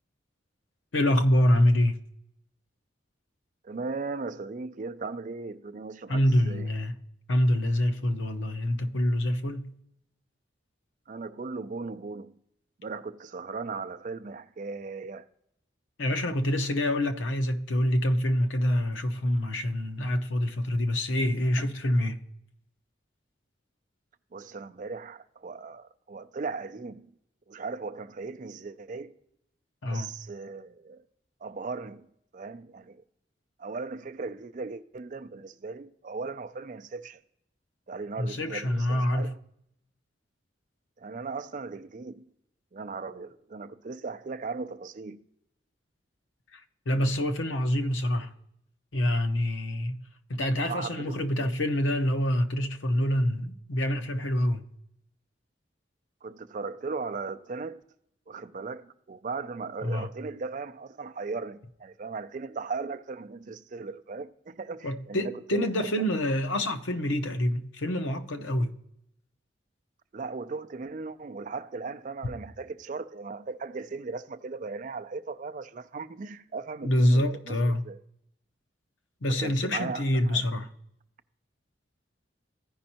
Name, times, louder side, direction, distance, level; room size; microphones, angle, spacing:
voice 1, 0.9-2.0 6.1-6.9 7.3-9.7 16.0-22.2 29.8-30.1 38.2-39.3 46.5-46.6 46.9-48.3 48.9-50.0 50.3-54.6 59.8-60.1 64.8-68.7 76.8-77.8 79.2-80.7, left 1 dB, 85° left, 0.8 m, -26 dB
voice 2, 3.6-6.7 11.1-12.4 12.8-15.2 24.3-27.1 27.5-29.2 29.9-31.0 31.4-32.1 32.3-33.0 33.6-37.2 37.9-39.4 41.0-42.3 42.7-45.2 50.6-51.5 56.2-57.8 58.3-65.7 70.1-77.6 77.8-78.0 79.3-80.4, right 4 dB, 40° right, 0.4 m, -37 dB
15.0 x 5.3 x 2.8 m
head